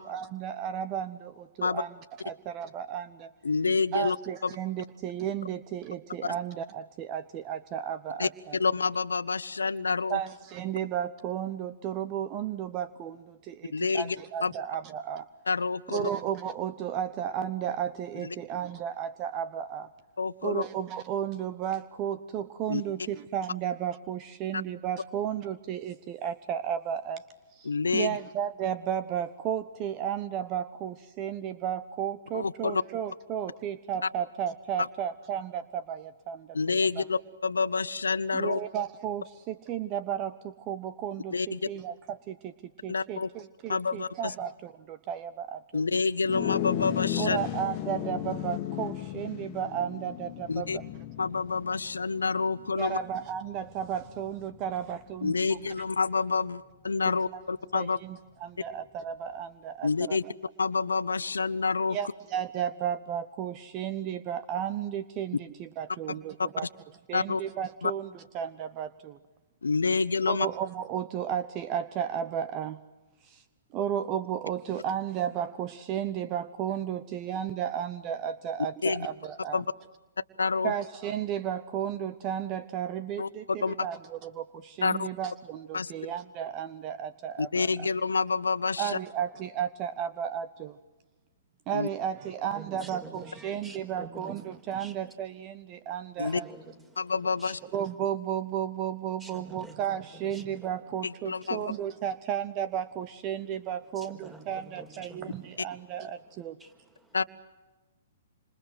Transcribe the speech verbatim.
anda arabando oto Baba anda ataraba anda Lege lo ate Mababa tende te yende te ete anda ate ate ata aba ata Lege lo Mababa Bashanda Ro kashende bakondo torobo ondo bakondo te ete Lege ate lo ata Mababa aba a Roko oro obo oto ata anda ate ete anda ata aba a Roko oro Ro obo ondo bako tokondo te Lege kanda bako shende bakondo te ete ata aba a ya Lege dada baba kote anda bako sende bako to Roko to lo to to te ta ta ta ta ta tanda tabaya tanda Lege tayaba lo Mababa Bashanda Ro yere bako setenda baratu kobo kondo Lege tete ya kate te te te Shanda te Ro te te te Mababa tabato ndo tayaba ato Lege lo Mababa ora Bashanda anda da baba ko shende ba anda da da baba Lege lo Mababa Bashanda Roko lo yaraba anda tabatondo tarabatondo Lege boko lo Mababa Bashanda Roko lo Mababa sayende anda ataraba anda ataraba Lege lo Mababa Bashanda Roko yada baba koshende ba ande tende te batondo to ba koshende batondo tanda bato Lege lo oro Mababa obo oto ate ata aba a oro obo oto anda ba koshende bakondo te yanda anda ata ata Lege aba lo a Mababa Bashanda Roko kashende bakondo tanda taribende lo terebando robo koshende bakondo te Mababa yanda anda ata aba a Lege lo Mababa ari Bashanda ate ata aba ato ari ate anda bako shende bakondo tanda tayende anda Lege ate lo Mababa Bashanda bo bo bo bo bo bo bo bo ka shende bako Lege lo totondo Mababa tatanda bako shende bakondo tanda tayende anda ato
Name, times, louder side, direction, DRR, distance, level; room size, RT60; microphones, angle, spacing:
voice 1, 0.0-1.9 2.2-3.3 3.9-8.6 10.1-15.3 15.9-19.9 20.4-27.3 27.5-37.0 38.3-42.5 42.8-45.8 47.2-50.8 52.7-55.6 57.7-60.2 61.9-66.7 67.1-69.2 70.3-72.8 73.2-73.4 73.7-79.6 80.6-87.9 88.8-90.8 91.7-94.4 94.7-96.4 97.7-106.6, right 9 dB, 35° right, 14 dB, 1.1 m, -33 dB
voice 2, 3.4-4.2 4.4-4.5 6.2-6.3 8.2-10.2 13.7-14.5 15.5-16.1 18.2-18.4 20.2-20.6 22.7-22.8 24.5-24.6 27.6-28.2 32.3-32.8 36.5-38.6 41.3-41.6 42.9-43.3 43.7-44.3 45.7-47.4 50.5-50.8 51.2-53.0 55.2-58.0 59.8-60.2 60.6-62.0 67.1-67.4 67.8-67.9 69.6-70.5 78.8-79.1 79.5-79.6 80.4-80.7 83.2-83.3 83.6-83.9 84.8-85.1 85.7-85.9 87.4-89.0 91.7-91.9 96.2-96.4 97.0-97.6 101.0-101.6 107.1-107.2, left 4 dB, 85° left, 14 dB, 1.0 m, -28 dB
sound 1, 46.2-55.8, left 13 dB, 35° left, 1.8 m, -36 dB
voice 3, 92.5-95.3 96.2-98.0 99.2-101.7 103.8-107.3, right 2 dB, 10° right, 6 dB, 4.7 m, -50 dB
28.0 x 27.0 x 7.9 m, 1.2 s
hypercardioid pair, 125°, 0 cm